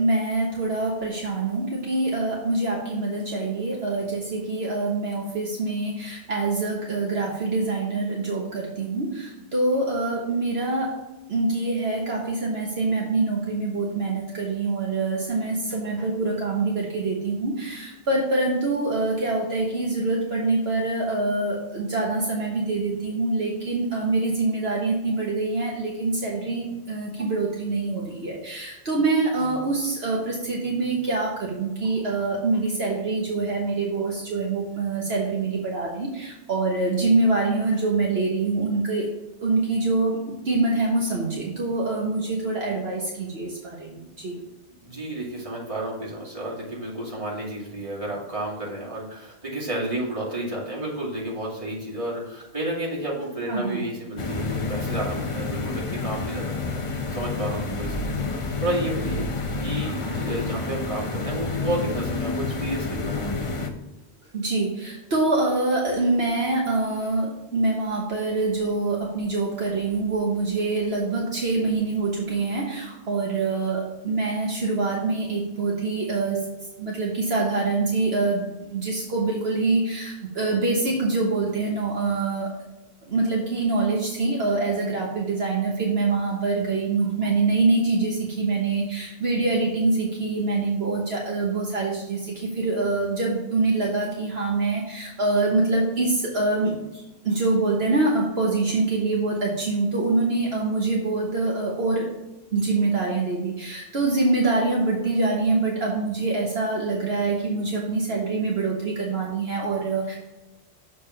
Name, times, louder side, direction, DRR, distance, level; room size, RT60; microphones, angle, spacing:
voice 1, 0.0-11.0 11.3-39.1 39.4-44.4 53.5-53.8 64.3-76.4 76.8-82.5 83.1-102.1 102.5-110.2, right 3 dB, 65° right, -3 dB, 1.4 m, -25 dB
voice 2, 44.8-63.3, right 1 dB, 30° right, -6 dB, 2.5 m, -31 dB
sound 1, 54.2-63.7, left 3 dB, 35° left, 0.7 m, -29 dB
6.8 x 4.2 x 5.5 m, 1.0 s
omnidirectional pair, 1.1 m